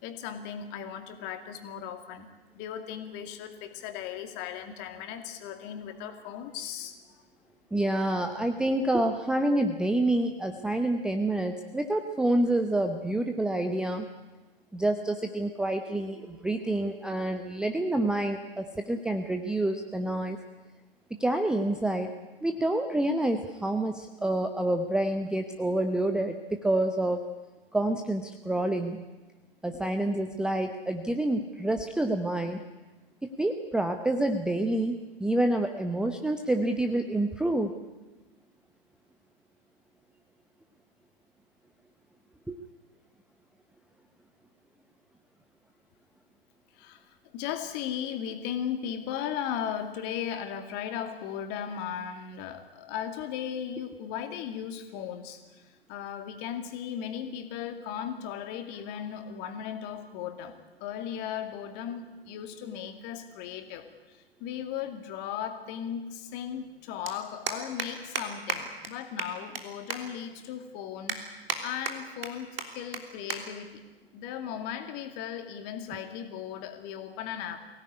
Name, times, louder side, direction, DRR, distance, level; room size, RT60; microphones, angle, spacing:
voice 1, 0.0-2.3 2.5-7.0 46.7-73.8 74.1-77.6, left 9 dB, 35° left, 8 dB, 2.5 m, -37 dB
voice 2, 7.7-14.1 14.7-20.4 21.2-22.1 22.4-27.2 27.7-29.0 29.6-32.6 33.4-37.7 42.5-42.6, right 1 dB, 5° right, 6 dB, 0.8 m, -28 dB
sound 1, 64.8-64.9 66.3-66.4 66.6-66.8 67.1-67.2 67.5-67.9 68.2-68.3 68.5-68.6 68.8-68.9 69.2-69.6 69.9-70.0 70.5-70.6 71.1-71.6 71.9-72.3 72.6-72.7 72.9-73.0 73.3-73.4 73.7-73.9 74.7-75.0, right 5 dB, 65° right, 3.4 m, -32 dB
23.5 x 17.0 x 9.8 m, 1.2 s
figure-of-eight pair, 110°, 31 cm